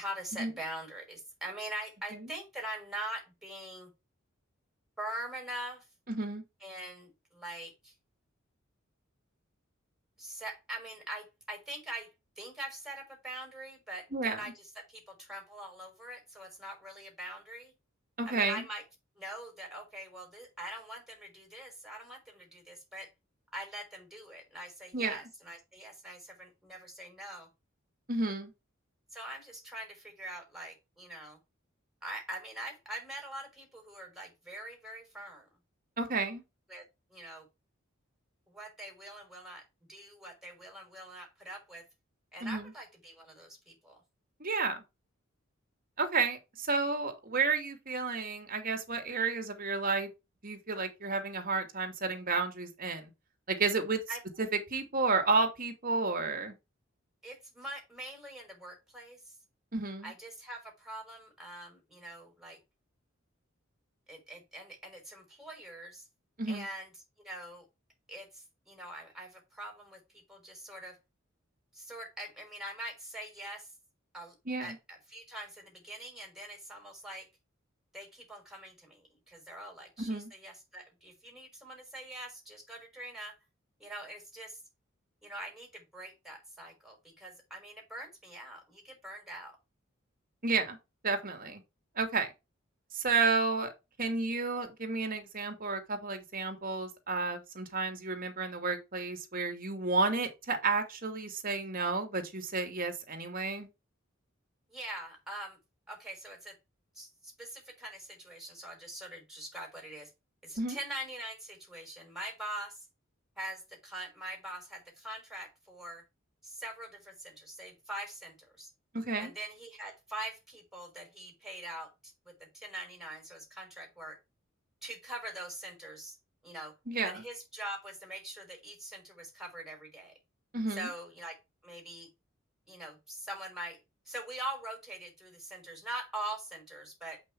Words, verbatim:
how to set Mhm. boundaries. I mean, I, I Mhm. think that I'm not being firm enough Mhm. in like set. I mean, I, I think I think I've set up a boundary, but then I Yeah. just let people trample all over it. So it's not really a boundary. I mean, I Okay. might know that, okay, well, this, I don't want them to do this. I don't want them to do this, but I let them do it. And I say Yeah. yes. And I say yes. And I never, never say no. Mhm. So I'm just trying to figure out, like, you know, I I mean, I've I've met a lot of people who are like very, very firm Okay. with, you know, what they will and will not do, what they will and will not put up with. And I would Mhm. like to be one of those people. Yeah. Okay. So, where are you feeling, I guess, what areas of your life do you feel like you're having a hard time setting boundaries in? Like, is it with I specific people or all people or It's my mainly in the workplace. I Mhm. just have a problem, um, you know, like it, it and and it's employers, Mhm. and you know, it's you know, I, I have a problem with people just sort of sort I, I mean, I might say yes a, a, Yeah. a few times in the beginning, and then it's almost like they keep on coming to me because they're all like, she's Mhm. the yes, that- if you need someone to say yes, just go to Trina. You know, it's just, you know, I need to break that cycle because I mean, it burns me out. You get burned out. Yeah, definitely. Okay. So, can you give me an example or a couple examples of sometimes you remember in the workplace where you wanted to actually say no, but you said yes anyway? Yeah. Um, okay. So it's a s- specific kind of situation. So I'll just sort of describe what it is. It's a Mhm. ten ninety-nine situation. My boss has the con. My boss had the contract for several different centers, say five centers, and Okay. then he had five people that he paid out with the ten ninety-nine. So it's contract work to cover those centers. You know, and Yeah. his job was to make sure that each center was covered every day. Mhm. So, you know, like maybe, you know, someone might, so we all rotated through the centers, not all centers, but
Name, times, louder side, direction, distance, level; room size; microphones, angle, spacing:
voice 1, 0.0-3.9 5.0-5.9 6.6-7.9 10.2-17.7 18.3-18.8 19.2-23.1 23.5-27.5 29.1-31.4 32.0-35.5 36.7-36.8 37.1-37.5 38.5-41.8 42.3-44.0 54.1-54.2 57.2-59.4 60.0-62.6 64.1-66.0 66.5-66.9 67.2-67.6 68.1-71.0 71.7-73.7 74.1-74.3 74.6-77.3 77.9-83.4 83.8-84.6 85.2-89.6 104.7-105.6 105.9-106.6 107.0-110.1 110.4-112.8 113.4-116.0 116.4-118.7 119.2-124.2 124.8-126.2 126.4-126.8 127.0-130.1 130.8-131.4 131.6-132.1 132.7-133.8 134.1-137.2, right 1 dB, 5° right, 5.5 m, -43 dB
voice 2, 6.1-6.4 14.1-14.4 18.2-18.7 24.9-25.2 28.1-28.5 36.0-36.4 42.4-42.7 44.4-44.8 46.0-50.1 50.4-53.1 53.5-54.0 54.4-56.5 59.7-60.1 66.4-66.7 74.5-74.8 80.0-80.3 90.4-90.8 91.0-91.6 92.0-92.3 92.9-93.7 94.0-103.7 110.6-110.8 118.9-119.3 126.9-127.2 130.5-130.9, right 4 dB, 45° right, 2.8 m, -31 dB
8.0 x 6.0 x 4.9 m
head